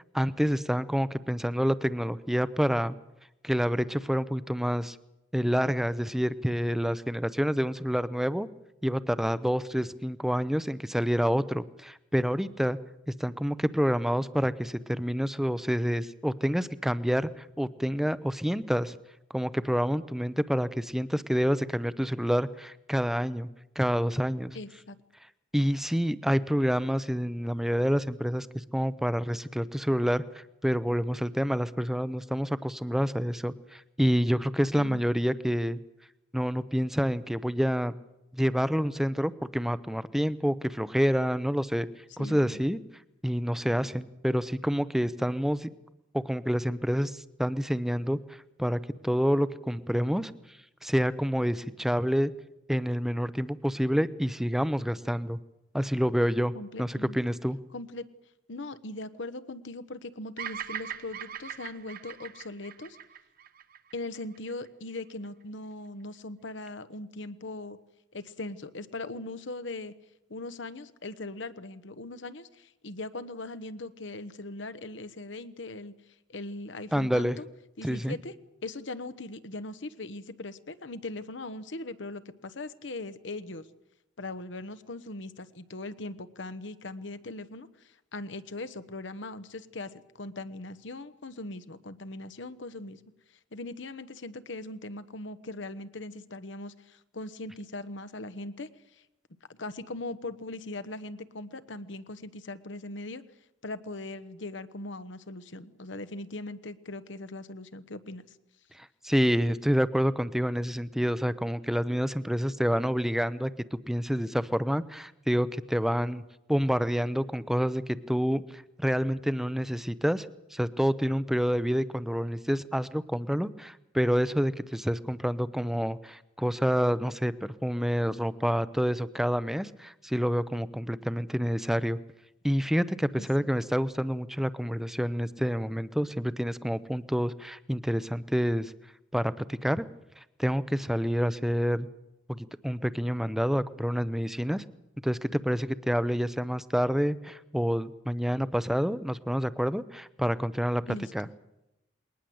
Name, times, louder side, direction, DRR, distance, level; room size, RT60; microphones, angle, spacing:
voice 1, 0.1-2.9 3.4-5.0 5.3-8.5 8.8-12.8 13.2-18.9 19.3-23.5 23.8-24.6 25.5-28.5 28.7-35.8 36.3-37.9 38.3-41.9 42.2-42.8 43.2-45.7 46.1-48.2 48.6-50.3 50.8-52.3 52.7-55.4 55.7-56.5 56.8-57.6 76.9-77.4 77.8-78.2 108.8-116.2 116.5-120.3 120.5-127.3 127.6-132.0 132.4-138.7 139.1-139.8 140.4-141.9 142.3-144.6 145.0-151.3, equal, ahead, 15 dB, 0.7 m, -28 dB
voice 2, 24.5-25.0 34.7-35.0 42.2-42.6 56.5-57.2 57.7-58.0 58.5-63.0 63.9-67.8 68.1-69.9 70.3-75.9 76.3-77.4 77.8-78.3 78.6-83.7 84.2-93.0 93.5-98.7 99.5-103.2 103.6-108.4 133.1-133.3 150.9-151.1, left 2 dB, 70° left, 12 dB, 1.1 m, -40 dB
Bird vocalization bird call bird song, 60.4-64.7, right 9 dB, 50° right, 0.9 m, -40 dB
21.0 x 19.0 x 7.8 m, 0.87 s
head